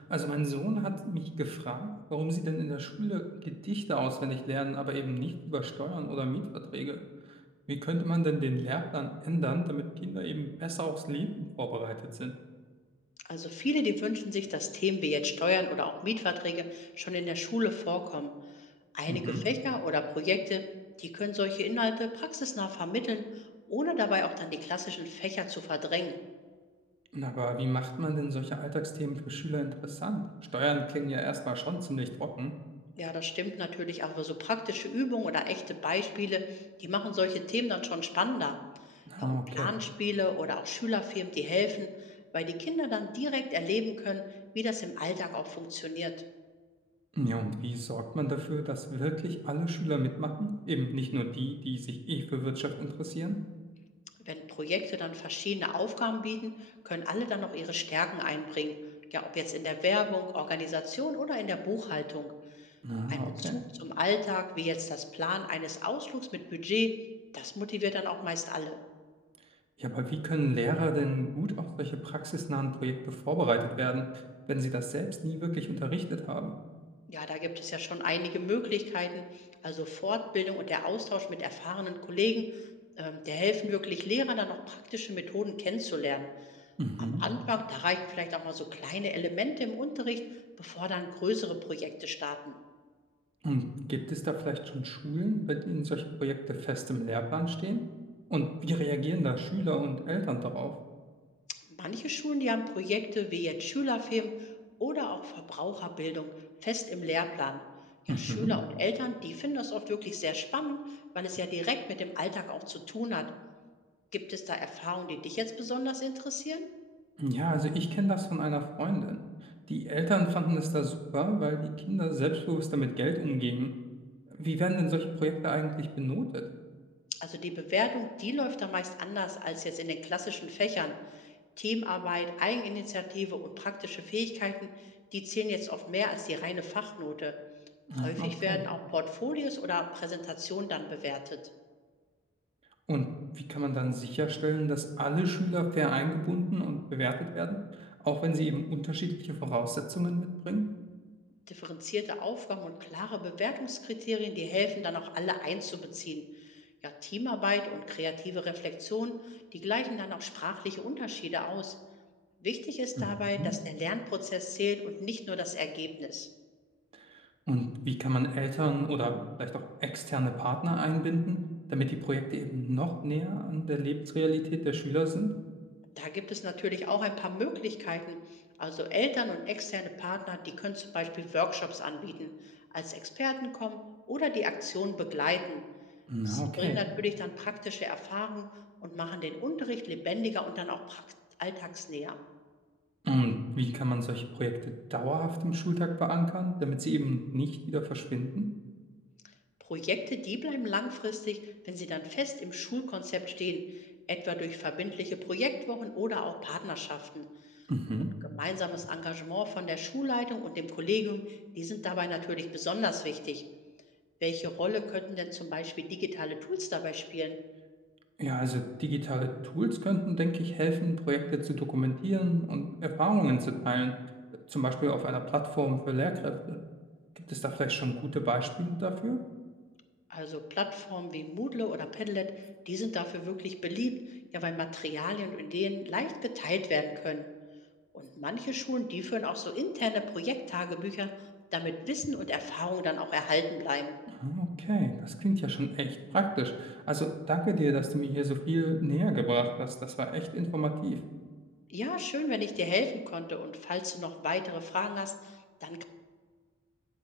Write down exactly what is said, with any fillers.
Also mein Sohn hat mich gefragt, warum sie denn in der Schule Gedichte auswendig lernen, aber eben nicht über Steuern oder Mietverträge. Wie könnte man denn den Lehrplan ändern, damit Kinder eben besser aufs Leben vorbereitet sind? Also viele, die wünschen sich, dass Themen wie jetzt Steuern oder auch Mietverträge schon in der Schule vorkommen. Einige Mhm. Fächer oder Projekte, die können solche Inhalte praxisnah vermitteln, ohne dabei auch dann die klassischen Fächer zu verdrängen. Aber wie macht man denn solche Alltagsthemen für Schüler interessant? Steuern klingen ja erstmal schon ziemlich trocken. Ja, das stimmt natürlich, aber so praktische Übungen oder echte Beispiele, die machen solche Themen dann schon spannender. Ja, Ah, und okay. Planspiele oder auch Schülerfilme, die helfen, weil die Kinder dann direkt erleben können, wie das im Alltag auch funktioniert. Ja, und wie sorgt man dafür, dass wirklich alle Schüler mitmachen? Eben nicht nur die, die sich eh für Wirtschaft interessieren? Wenn Projekte dann verschiedene Aufgaben bieten, können alle dann noch ihre Stärken einbringen. Ja, ob jetzt in der Werbung, Organisation oder in der Buchhaltung. Ein Ah, okay. Bezug zum Alltag, wie jetzt das Plan eines Ausflugs mit Budget, das motiviert dann auch meist alle. Ja, aber wie können Lehrer denn gut auf solche praxisnahen Projekte vorbereitet werden, wenn sie das selbst nie wirklich unterrichtet haben? Ja, da gibt es ja schon einige Möglichkeiten. Also Fortbildung und der Austausch mit erfahrenen Kollegen, ähm, der helfen wirklich Lehrern dann auch praktische Methoden kennenzulernen. Am Mhm. Anfang, da reichen vielleicht auch mal so kleine Elemente im Unterricht, bevor dann größere Projekte starten. Und gibt es da vielleicht schon Schulen, bei denen solche Projekte fest im Lehrplan stehen? Und wie reagieren da Schüler und Eltern darauf? Manche Schulen, die haben Projekte wie jetzt Schülerfilm oder auch Verbraucherbildung fest im Lehrplan. Ja, Schüler und Mhm. Eltern, die finden das oft wirklich sehr spannend, weil es ja direkt mit dem Alltag auch zu tun hat. Gibt es da Erfahrungen, die dich jetzt besonders interessieren? Ja, also ich kenne das von einer Freundin. Die Eltern fanden es da super, weil die Kinder selbstbewusster mit Geld umgehen. Wie werden denn solche Projekte eigentlich benotet? Also die Bewertung, die läuft da meist anders als jetzt in den klassischen Fächern. Teamarbeit, Eigeninitiative und praktische Fähigkeiten, die zählen jetzt oft mehr als die reine Fachnote. Ah, Häufig okay. werden auch Portfolios oder Präsentationen dann bewertet. Und wie kann man dann sicherstellen, dass alle Schüler fair eingebunden und bewertet werden, auch wenn sie eben unterschiedliche Voraussetzungen mitbringen? Differenzierte Aufgaben und klare Bewertungskriterien, die helfen dann auch alle einzubeziehen. Ja, Teamarbeit und kreative Reflexion, die gleichen dann auch sprachliche Unterschiede aus. Wichtig ist dabei, dass der Mhm. Lernprozess zählt und nicht nur das Ergebnis. Und wie kann man Eltern oder vielleicht auch externe Partner einbinden, damit die Projekte eben noch näher an der Lebensrealität der Schüler sind? Da gibt es natürlich auch ein paar Möglichkeiten. Also Eltern und externe Partner, die können zum Beispiel Workshops anbieten, als Experten kommen oder die Aktion begleiten. Na, Sie bringen okay. natürlich dann praktische Erfahrungen und machen den Unterricht lebendiger und dann auch prax- alltagsnäher. Und wie kann man solche Projekte dauerhaft im Schultag verankern, damit sie eben nicht wieder verschwinden? Projekte, die bleiben langfristig, wenn sie dann fest im Schulkonzept stehen, etwa durch verbindliche Projektwochen oder auch Partnerschaften. Und Mhm. gemeinsames Engagement von der Schulleitung und dem Kollegium, die sind dabei natürlich besonders wichtig. Welche Rolle könnten denn zum Beispiel digitale Tools dabei spielen? Ja, also digitale Tools könnten, denke ich, helfen, Projekte zu dokumentieren und Erfahrungen zu teilen, zum Beispiel auf einer Plattform für Lehrkräfte. Gibt es da vielleicht schon gute Beispiele dafür? Also Plattformen wie Moodle oder Padlet, die sind dafür wirklich beliebt, ja, weil Materialien und Ideen leicht geteilt werden können. Und manche Schulen, die führen auch so interne Projekttagebücher, damit Wissen und Erfahrung dann auch erhalten bleiben. Ah, okay, das klingt ja schon echt praktisch. Also danke dir, dass du mir hier so viel näher gebracht hast. Das war echt informativ. Ja, schön, wenn ich dir helfen konnte. Und falls du noch weitere Fragen hast, dann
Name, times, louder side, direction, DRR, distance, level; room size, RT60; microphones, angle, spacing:
voice 1, 0.0-6.4 6.7-7.0 7.3-7.4 7.7-12.3 19.1-19.4 27.1-30.2 30.5-32.5 39.1-39.7 47.2-53.4 62.8-63.6 69.8-74.2 74.5-76.5 86.8-87.2 93.4-93.6 93.9-97.8 98.3-100.7 108.1-108.5 117.2-119.2 119.4-123.7 124.3-126.4 137.9-138.6 142.9-143.1 143.5-150.6 163.0-163.1 163.4-163.5 166.9-167.2 167.5-171.4 171.7-175.3 186.1-186.8 193.0-198.5 207.7-208.1 218.2-223.9 224.5-226.6 227.2-229.2 244.2-251.0, right 1 dB, 30° right, 6 dB, 0.6 m, -31 dB
voice 2, 13.3-18.7 18.9-20.6 21.0-26.2 33.0-38.5 38.9-44.2 44.5-46.1 54.3-58.8 59.1-62.3 62.6-62.7 63.1-66.9 67.3-68.8 77.1-82.7 83.0-86.3 87.0-92.6 101.7-104.5 104.8-106.3 106.6-107.6 108.1-113.3 114.1-116.7 127.2-131.3 131.6-134.7 135.1-137.3 137.9-141.4 151.5-156.2 156.8-161.7 162.4-166.3 176.0-178.2 178.6-182.3 182.7-183.8 184.1-185.6 186.3-188.5 188.8-191.0 191.4-192.2 199.7-207.3 208.2-213.4 214.2-217.4 230.1-232.3 232.7-237.3 237.9-244.0 251.7-255.8, left 3 dB, 35° left, 9 dB, 0.5 m, -33 dB
9.3 x 4.1 x 7.0 m, 1.5 s
head